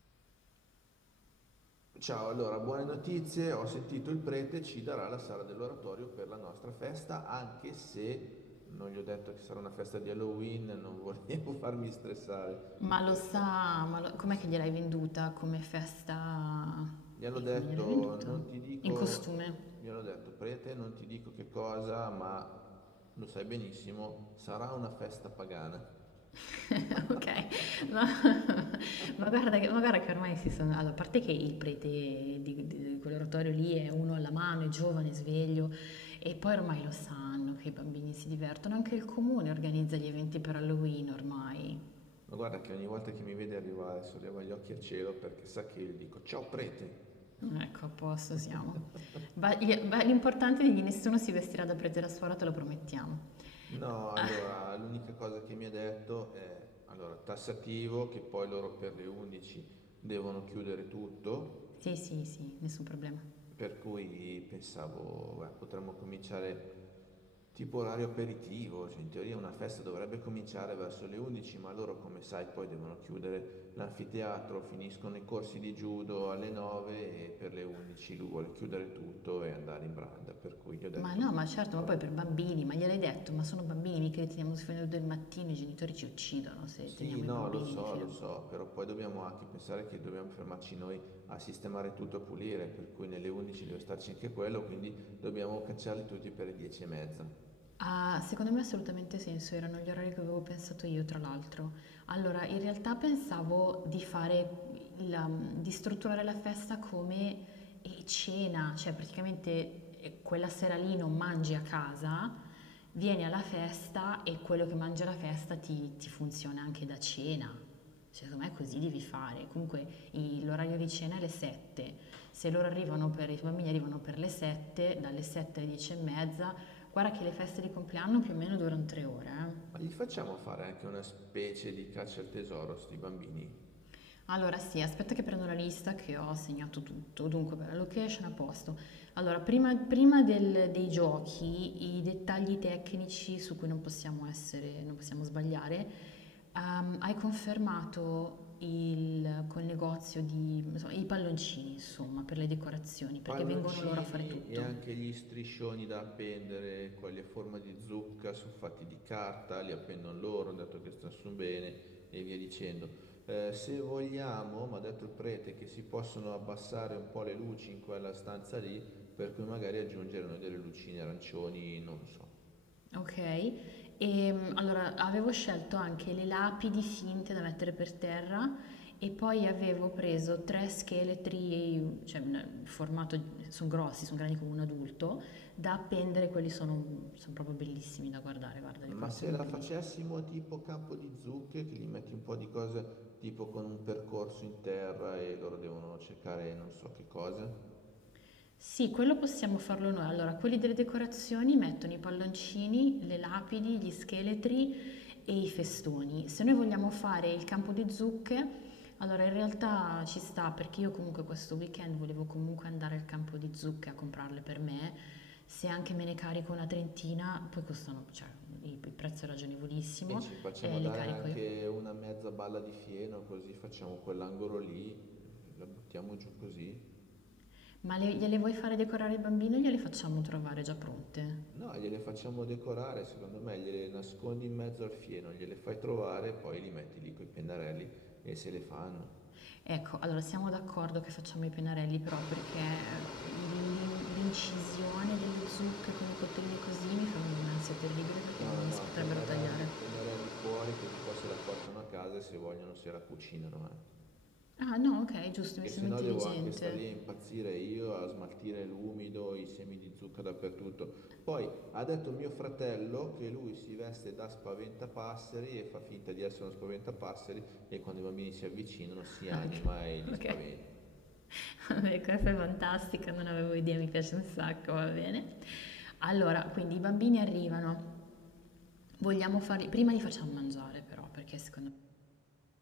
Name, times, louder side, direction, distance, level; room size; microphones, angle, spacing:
voice 1, 1.9-8.3 8.7-12.8 13.1-13.4 14.1-14.5 17.1-19.2 19.8-22.5 23.2-25.8 29.0-29.1 42.3-46.9 47.4-47.5 48.3-49.2 53.7-61.5 63.6-66.6 67.5-81.2 81.8-81.9 86.9-97.3 129.7-133.6 153.3-172.2 188.8-197.6 220.1-225.0 225.2-226.8 231.5-239.1 248.3-253.8 255.6-270.6, right 1 dB, 15° right, 0.5 m, -42 dB
voice 2, 12.8-16.9 17.5-18.4 18.8-19.6 26.3-41.8 47.4-48.8 49.1-53.8 54.2-54.5 61.8-63.2 81.0-88.1 97.8-101.8 102.1-107.4 107.8-112.4 112.9-117.6 118.1-129.6 134.3-146.2 146.5-154.7 172.9-173.7 174.0-189.6 198.6-208.6 209.0-215.3 215.5-220.3 220.6-221.4 227.8-231.4 239.4-249.7 254.6-256.8 269.1-269.6 270.1-270.4 271.3-277.9 279.0-281.7, left 4 dB, 60° left, 0.4 m, -35 dB
sound 1, 242.1-251.7, left 3 dB, 20° left, 0.8 m, -45 dB
23.0 x 10.5 x 4.4 m
head